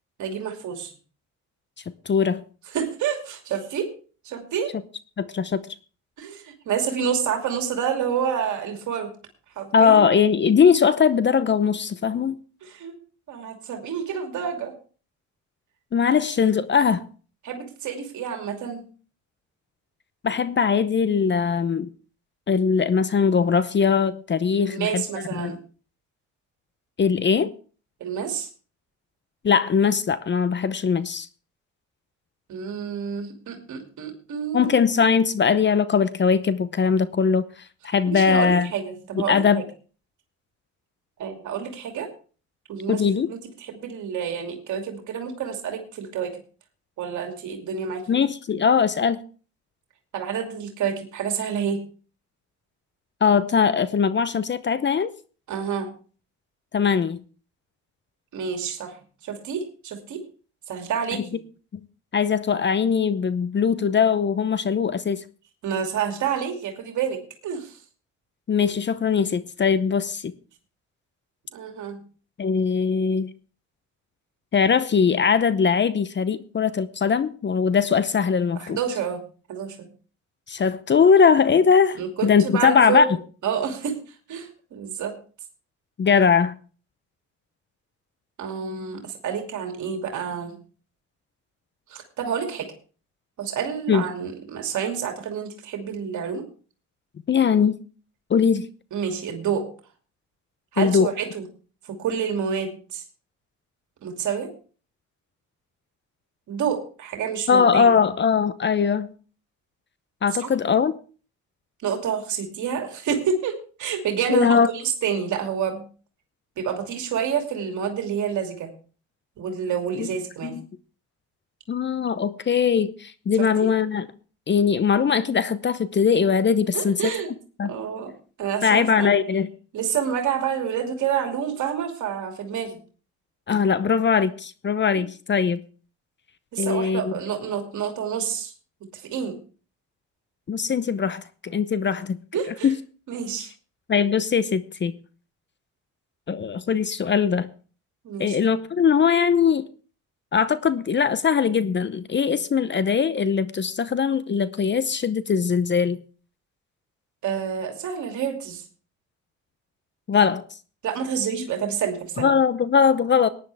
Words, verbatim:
نجيب محفوظ. شطورة. شفتي شفتي. شط- شاطرة شاطرة. احنا لسه في نص، عارفه النص ده اللي هو الفرق حرفيا. اه يعني اديني سؤال طيب بدرجة ونص، فاهمة؟ هتسابقيني كده بدرجه. معلش نزقها. تحبي تتسألي في ايه عامه؟ بحب عادي ال ال- مثلا جغرافيا، تاريخ، بحب. الماس مثلا. الايه؟ الماس. لا الماس، لا انا ما بحبش الماس. مم، مم، مم، مم، مم. ممكن ساينس بقى ليه علاقة بالكواكب والكلام ده كله. بحب ماشي، هقول لك حاجه، طب هقول لك الأدب. حاجه. آه، هقول لك حاجه. بمناسبه ان قوليلي. انت بتحبي ال- يعني الكواكب وكده، ممكن اسالك في الكواكب، ولا انت ايه الدنيا معاكي؟ ماشي اه اسأل. طب عدد الكواكب حاجه سهله اهي. اه تا- في المجموعة الشمسية بتاعتنا يعني. اها. تمانية. ماشي صح، شفتي شفتي سهلتها عليكي. انتي عايزة توقعيني ببلوتو ده وهم شالوه أساسا. انا سهلتها عليكي، خدي بالك. ماشي شكرا يا ستي. طيب بصي. اها. إيه... تعرفي عدد لاعبي فريق كرة القدم؟ وده سؤال سهل المفروض. حداشر، اه حداشر. شطورة، ايه ده من ده كنت انت متابعة بقى. بعرفه اه. بالظبط. جدعة. أم، اسالك عن ايه بقى؟ طب هقولك حاجه. هو سؤال هم. عن ساينس، اعتقد ان انت بتحبي العلوم. يعني قوليلي. ماشي، الضوء. هل الضوء. سرعته في كل المواد متساويه؟ ضوء حاجه مش اه ماديه. اه اه ايوه. صح. اعتقد اه. نقطه خسرتيها. رجعنا ايه لنقطه هو؟ ونص تاني. لا، هو بيبقى بطيء شويه في المواد اللي هي اللزجه وال... والازاز كمان. اه اوكي. دي شفتي. معلومة، يعني معلومة اكيد اخدتها في ابتدائي واعدادي بس نسيتها. اه انا اصلا عيب لسه عليا. لسه مراجعه بقى الولاد وكده علوم، فاهمه، ففي دماغي. اه لا برافو عليكي برافو عليكي. طيب. لسه واحده، إيه. نق- نق- نقطه ونص متفقين. بصي انتي براحتك انتي براحتك. ماشي. طيب بصي يا ستي. آه، خدي السؤال ده. إيه ماشي. المفروض ان هو يعني اعتقد لا سهل جدا. ايه اسم الأداة اللي بتستخدم لقياس شدة الزلزال؟ آه سهله، الهيرتز. غلط. لا ما تهزريش بقى، طب استني طب استني. غلط غلط غلط.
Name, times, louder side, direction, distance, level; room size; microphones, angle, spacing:
voice 1, 0.2-0.9 2.7-3.9 4.2-4.7 6.2-9.1 9.6-10.1 12.6-12.9 13.3-14.7 17.4-18.8 24.5-25.6 28.0-28.5 32.5-34.7 38.1-39.6 41.2-42.1 42.7-43.0 43.3-46.4 47.0-48.2 50.1-51.8 55.5-55.9 58.3-59.0 59.2-60.2 60.7-61.2 65.6-67.8 71.5-72.0 78.5-79.2 79.5-79.9 82.0-83.1 83.4-84.0 84.3-85.1 88.4-90.5 91.9-92.7 93.4-96.4 98.9-99.6 100.7-101.4 101.8-103.0 104.0-104.5 106.5-107.9 110.4-110.5 111.8-115.8 116.6-118.7 119.4-120.6 126.7-127.3 127.7-128.1 128.4-129.1 129.7-132.8 136.5-138.5 138.9-139.3 142.3-142.7 143.1-143.5 148.0-148.4 157.2-158.6 160.8-162.3, right 7 dB, 75° right, 2.7 m, -28 dB
voice 2, 2.1-2.4 5.2-5.6 9.7-12.4 15.9-17.1 20.2-21.9 22.5-25.0 25.3-25.5 27.0-27.5 29.4-31.3 34.5-37.4 37.8-38.7 39.1-39.6 42.9-43.3 48.1-49.2 53.2-55.1 56.7-57.2 61.1-61.2 62.1-65.2 68.5-70.3 72.4-73.3 74.5-78.8 80.5-83.1 86.0-86.5 93.9-94.0 97.3-97.8 98.3-98.7 100.8-101.1 107.5-109.1 110.2-110.9 114.3-114.7 120.0-120.1 120.4-120.7 121.7-124.1 124.5-127.0 127.6-127.7 128.6-129.5 133.5-135.6 136.6-137.1 140.5-142.2 142.6-142.8 143.9-144.9 146.3-147.5 148.2-149.6 150.3-156.0 160.1-160.4 162.2-163.3, left 6 dB, 40° left, 0.8 m, -20 dB
18.0 x 10.5 x 3.4 m
cardioid pair, 90°, 30 cm